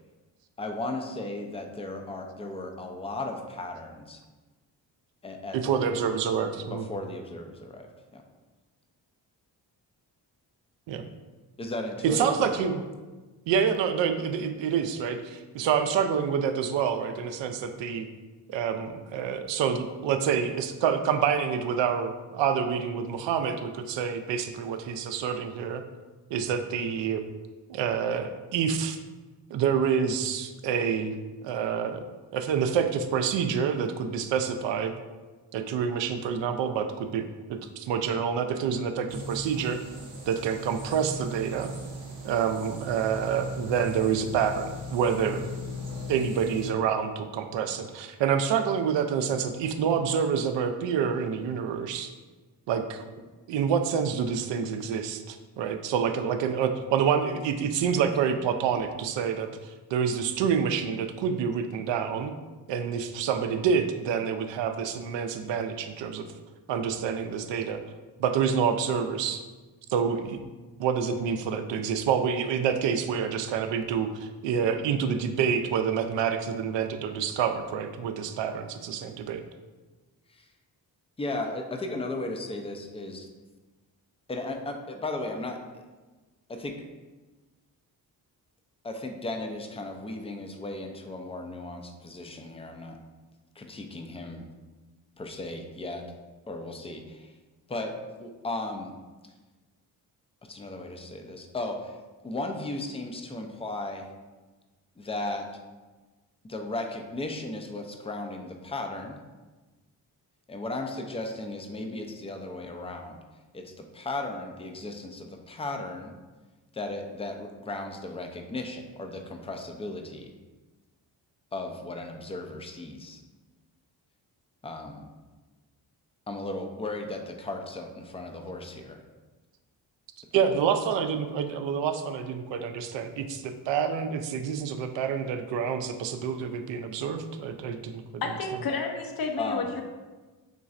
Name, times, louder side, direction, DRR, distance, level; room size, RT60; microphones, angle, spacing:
voice 1, 0.6-4.2 5.2-5.6 6.7-8.2 11.6-12.6 80.3-80.5 81.2-83.3 84.3-85.8 86.5-86.7 88.8-93.0 93.6-94.5 95.2-96.1 96.5-97.3 97.7-97.9 98.2-98.9 100.5-102.0 102.2-104.1 105.0-105.5 106.4-109.2 110.5-113.2 113.5-116.1 116.7-120.3 121.5-123.2 124.6-125.1 126.3-129.0 130.3-130.5 139.4-139.7, left 2 dB, 15° left, 4 dB, 0.4 m, -35 dB
voice 2, 5.5-6.9 10.9-11.1 12.0-12.8 13.5-18.1 18.5-25.8 26.3-27.2 27.7-29.0 29.5-31.1 31.4-32.0 32.3-34.9 35.5-37.2 37.5-39.8 40.3-41.7 42.2-45.4 46.1-52.1 52.7-53.1 53.5-62.3 62.7-66.2 66.7-67.8 68.2-69.4 69.9-70.4 70.8-79.4 130.3-138.2, right 7 dB, 65° right, 8 dB, 0.5 m, -27 dB
sound 1, 39.1-46.7, left 1 dB, 35° right, 0.9 m, -39 dB
voice 3, 138.2-139.8, left 4 dB, 50° left, 4 dB, 0.7 m, -31 dB
3.9 x 3.0 x 2.4 m, 1.3 s
supercardioid pair, 40°, 48 cm